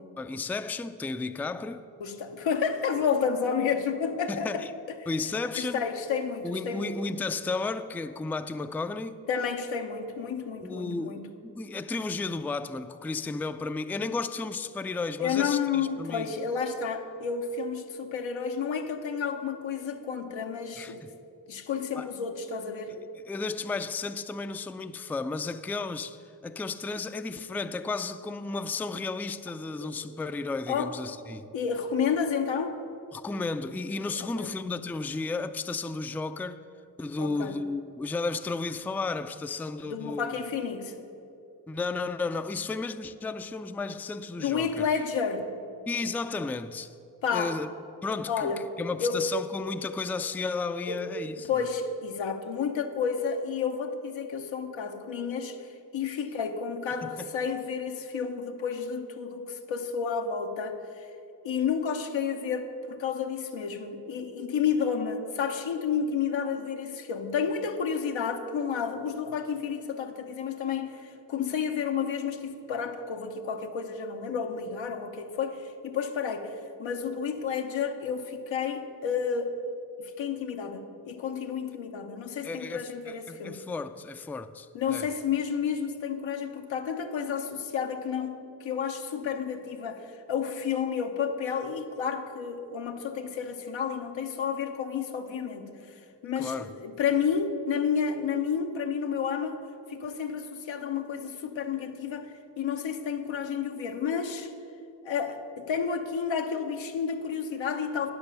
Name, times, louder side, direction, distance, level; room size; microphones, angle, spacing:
voice 1, 0.2-1.9 4.3-4.7 5.1-5.9 6.4-9.2 10.6-16.3 20.8-21.1 21.9-22.1 22.9-31.5 33.1-36.6 37.0-40.4 41.7-44.7 45.9-46.9 47.3-47.7 48.0-48.5 48.8-51.5 57.0-57.3 82.4-85.1 96.4-96.7, left 3 dB, 5° left, 0.3 m, -33 dB
voice 2, 2.0-5.0 5.5-6.9 9.3-11.3 15.2-21.0 21.5-22.9 29.8-30.0 30.7-30.9 31.5-32.8 34.4-34.5 37.2-37.6 39.8-41.0 44.4-45.5 47.2-47.5 48.3-48.6 49.0-49.2 50.9-61.1 61.4-79.5 80.0-83.6 84.7-99.6 99.9-104.5 105.0-108.1, left 6 dB, 90° left, 0.8 m, -31 dB
9.6 x 6.8 x 6.7 m
cardioid pair, 45°, 44 cm